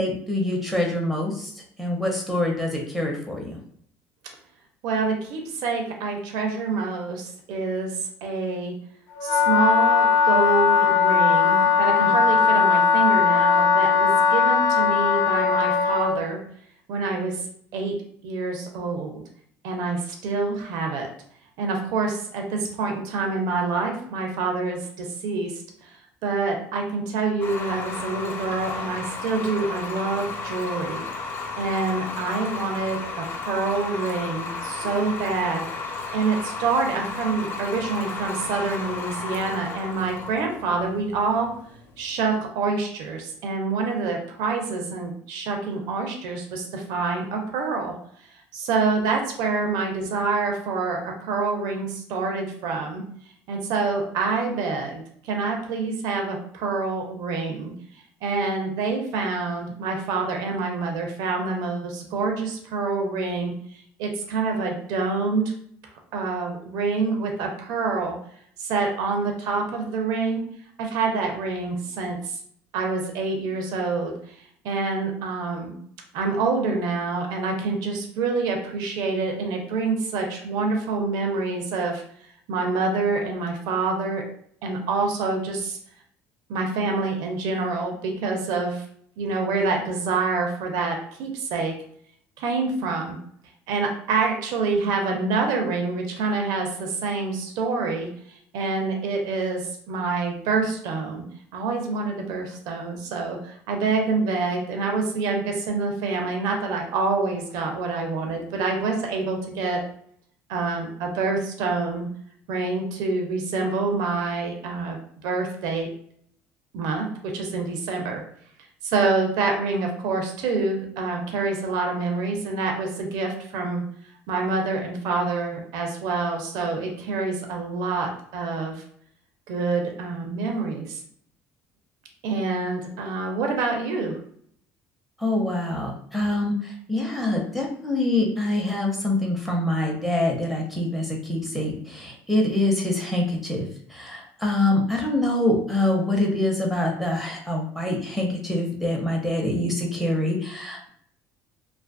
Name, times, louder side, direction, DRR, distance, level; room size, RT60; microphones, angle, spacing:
voice 1, 0.0-1.5 1.8-3.6 135.2-136.5 136.9-143.6 143.9-150.9, left 1 dB, ahead, -1 dB, 0.8 m, -25 dB
voice 2, 4.8-7.9 8.2-8.8 9.2-16.4 16.9-17.4 17.7-18.0 18.2-19.2 19.6-21.1 21.6-26.0 26.2-31.0 31.6-41.5 42.0-47.9 48.5-53.0 53.5-57.7 58.2-63.5 64.0-65.5 66.1-68.2 68.6-70.4 70.8-72.3 72.7-74.3 74.6-75.7 76.1-82.0 82.5-84.2 84.6-85.8 86.5-88.8 89.2-91.7 92.4-93.2 93.7-98.1 98.5-101.2 101.5-109.8 110.5-112.1 112.5-115.9 116.7-118.2 118.8-123.8 124.3-128.8 129.5-131.0 132.2-134.2, right 4 dB, 75° right, 2 dB, 0.6 m, -26 dB
Wind instrument woodwind instrument, 9.2-16.2, left 6 dB, 85° left, 0.5 m, -19 dB
sound 1, 27.4-42.3, left 4 dB, 35° left, 0.7 m, -33 dB
2.5 x 2.3 x 2.2 m, 0.63 s
supercardioid pair, 80°, 7 cm